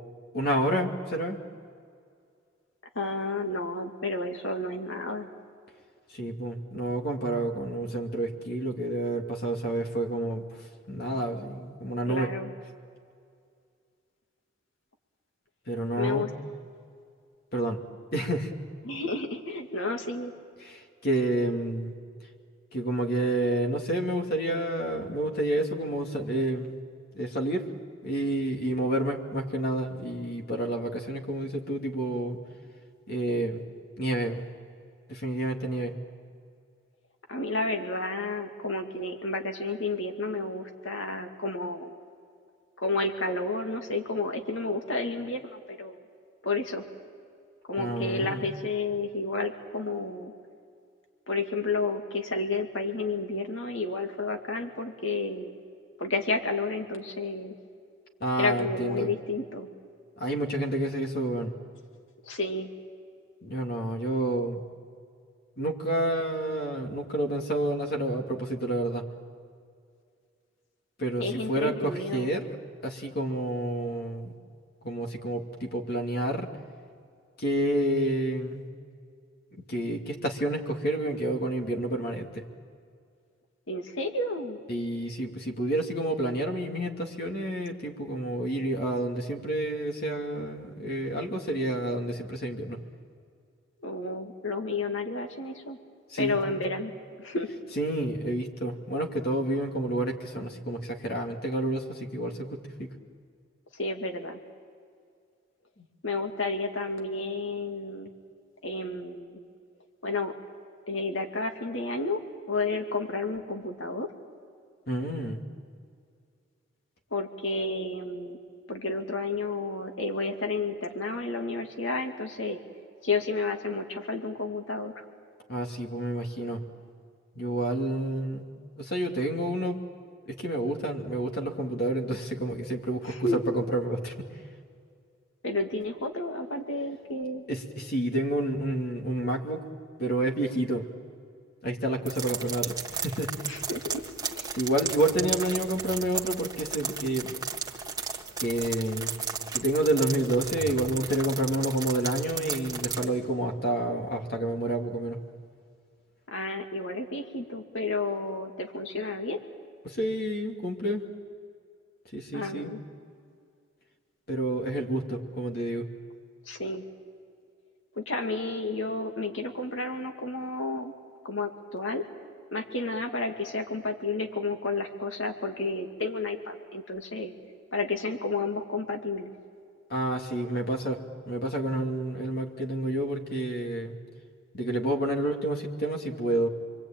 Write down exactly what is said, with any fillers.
¿Una hora será? Ah, no, pero eso no es nada. Sí, pues, no comparado con un centro de esquí, lo que debe haber pasado esa vez fue como pf, nada, así, como una nube. Claro, Pero me no, gusta. perdón, No, sí, que, mm, que como que, no sé, me gustaría, me gustaría eso como sa- eh, eh, salir y, y moverme más que nada. Y para las vacaciones, como dices tú, tipo eh, nieve, definitivamente nieve. a mí la verdad, como que en vacaciones de invierno me gusta como, como el calor, no sé, como, es que no me gusta el invierno, pero por eso, como que las No, veces igual como, por ejemplo, que salí del país en invierno, igual fue bacán porque, porque hacía calor, entonces era ah, como muy entiendo. distinto. Hay mucha gente que hace eso, weón. Sí, Yo no, yo nunca, nunca lo he pensado en hacer a, a propósito, la verdad. Pero es si fuera a entretenido. coger, así como, como así como tipo planear qué, qué, qué estación escoger, me quedo con invierno permanente. ¿En serio? Y si, si pudiera así como planear mi- mis estaciones, tipo como ir a donde siempre sea eh, algo, sería a donde siempre sea invierno. Oh, los millonarios hacen eso, Sí, pero en verano. sí, he visto. Bueno, es que todos viven como lugares que son así como exageradamente calurosos, así que igual se justifica. Sí, es verdad. Me gustaría también, em, bueno, eh, de acá a fin de año poder comprarme un computador Mm, porque, em, porque el otro año eh, voy a estar en internado en la universidad, entonces sí o sí me va a hacer mucha falta un computador. ah, sí, pues me imagino. Yo igual, o sea, yo tengo uno, es que me gustan, me gustan los computadores, entonces como que siempre busco excusas para comprarme otro. Pero tienes otro aparte del que... Es, sí, tengo un, un, un MacBook, pero es viejito. Ahí está la excusa para comprarme otro. Igual, igual tenía planeado comprarme otro porque ese que, que, que tengo del dos mil doce, igual me gustaría comprarme uno como del año y dejarlo ahí como hasta, hasta que me muera poco menos. Ah, igual es viejito, pero ¿te funciona bien? Sí, cumple. Sí, sí, sí. Ah, Pero es el gusto, como te digo. sí. Pucha, a mí yo me quiero comprar uno como, como actual, más que nada para que sea compatible como con las cosas, porque tengo un iPad, entonces para que sean como ambos compatibles. Ah, sí, me pasa. Me pasa con el, el Mac que tengo yo porque de que le puedo poner el último sistema si puedo.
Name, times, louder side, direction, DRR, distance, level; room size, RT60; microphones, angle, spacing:
voice 1, 0.3-1.4 6.1-12.3 15.7-16.3 17.5-17.8 18.1-18.5 20.6-21.9 22.7-26.7 27.1-27.6 28.0-32.4 33.1-33.6 34.0-34.5 35.1-35.9 47.8-48.4 58.2-59.1 60.2-61.5 63.4-64.6 65.6-69.0 71.0-72.5 72.8-74.3 74.8-76.5 77.4-78.7 79.5-82.4 84.7-92.8 96.1-96.4 97.8-102.9 105.8-105.9 114.9-115.4 125.5-126.6 127.3-128.5 128.8-129.8 130.3-134.3 137.5-139.6 140.0-140.8 141.6-143.3 144.5-147.3 148.4-149.1 149.5-155.2 159.8-161.0 162.1-162.7 164.3-165.9 179.9-184.0 184.5-186.5, right 1 dB, 55° left, 2 dB, 2.6 m, -29 dB
voice 2, 2.9-5.3 12.1-12.5 16.0-16.3 18.8-20.3 37.3-41.9 42.8-46.0 46.4-46.8 47.7-50.3 51.3-55.5 56.0-57.5 58.4-59.7 62.3-62.7 71.2-72.3 83.7-84.6 93.8-95.8 96.2-96.9 97.2-97.5 103.7-104.4 106.0-108.1 108.6-109.4 110.0-110.3 110.9-112.2 112.5-114.1 117.1-118.4 118.7-122.6 123.0-125.0 133.0-133.4 135.4-137.4 143.5-144.5 156.3-159.4 162.3-162.8 166.5-166.8 168.0-171.0 171.2-172.0 172.5-177.3 177.7-179.3, left 3 dB, 85° left, 4 dB, 2.4 m, -31 dB
sound 1, 142.1-153.1, right 5 dB, 20° right, 1.6 m, -35 dB
27.0 x 24.0 x 9.0 m, 2.2 s
head